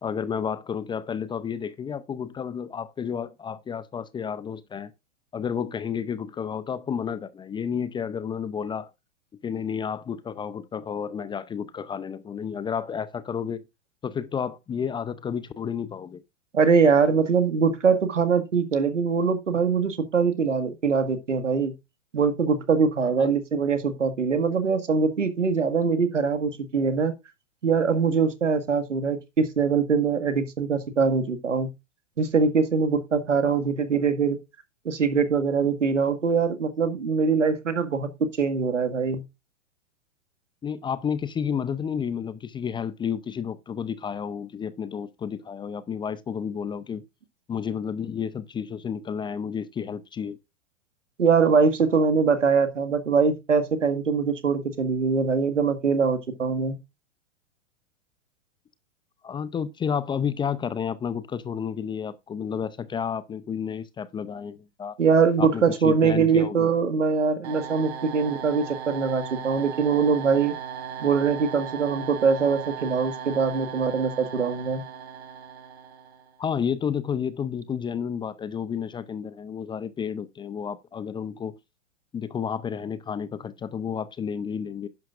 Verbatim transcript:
अगर मैं बात करूं कि आप पहले तो आप ये देखेंगे आपको गुटखा मतलब आपके जो आपके आसपास के यार दोस्त हैं, अगर वो कहेंगे कि गुटखा खाओ तो आपको मना करना है। ये नहीं है कि अगर उन्होंने बोला कि नहीं नहीं आप गुटखा खाओ गुटखा खाओ और मैं जाके गुटखा खाने लगूं, नहीं। अगर आप ऐसा करोगे तो फिर तो आप ये आदत कभी छोड़ ही नहीं पाओगे। अरे यार मतलब गुटखा तो खाना ठीक है, लेकिन वो लोग तो भाई मुझे सुट्टा भी पिला पिला देते हैं भाई। बोलते गुटखा क्यों खाएगा, इससे बढ़िया सुट्टा पी ले। मतलब यार संगति इतनी ज्यादा मेरी खराब हो चुकी है ना कि यार अब मुझे उसका एहसास हो रहा है कि किस लेवल पे मैं एडिक्शन का शिकार हो चुका हूँ। जिस तरीके से मैं गुटखा खा रहा हूँ धीरे धीरे, फिर सिगरेट वगैरह भी पी रहा हूँ, तो यार मतलब मेरी लाइफ में ना बहुत कुछ चेंज हो रहा है भाई। नहीं आपने किसी की मदद नहीं ली, मतलब किसी की हेल्प ली हो, किसी डॉक्टर को दिखाया हो, किसी अपने दोस्त को दिखाया हो, या अपनी वाइफ को कभी बोला हो कि मुझे मतलब ये सब चीज़ों से निकलना है, मुझे इसकी हेल्प चाहिए। यार वाइफ से तो मैंने बताया था, बट वाइफ ऐसे टाइम पे मुझे छोड़ के चली गई है भाई, एकदम अकेला हो चुका हूँ मैं। हाँ तो फिर आप अभी क्या कर रहे हैं अपना गुटखा छोड़ने के लिए? आपको मतलब ऐसा क्या आपने कोई नए स्टेप लगाए हैं या यार आपने गुटखा कुछ भी छोड़ने के प्लान लिए किया तो होगा? मैं यार नशा मुक्ति केंद्र का भी चक्कर लगा चुका हूँ, लेकिन वो लोग भाई बोल रहे हैं कि कम से कम हमको पैसा वैसा खिलाओ, उसके बाद मैं तुम्हारा नशा छुड़ाऊंगा। हाँ ये तो देखो, ये तो बिल्कुल जेन्युइन बात है। जो भी नशा केंद्र हैं वो सारे पेड होते हैं। वो आप अगर उनको देखो, वहाँ पे रहने खाने का खर्चा तो वो आपसे लेंगे ही लेंगे।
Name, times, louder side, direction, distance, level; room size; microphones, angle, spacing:
voice 1, 0.0-4.9 5.3-8.9 9.4-13.6 14.0-16.2 23.2-23.3 33.4-33.6 40.6-47.0 47.5-50.4 59.2-65.0 65.4-66.7 76.4-81.5 82.1-84.9, left 7 dB, 15° left, 0.6 m, -31 dB
voice 2, 16.5-21.7 22.1-27.1 27.6-31.7 32.2-34.4 34.9-39.2 51.2-56.8 65.0-70.5 71.0-74.8, right 5 dB, 85° right, 1.8 m, -23 dB
sound 1, 67.4-76.4, right 8 dB, 65° right, 3.3 m, -37 dB
11.5 x 10.5 x 2.5 m
hypercardioid pair, 110°, 36 cm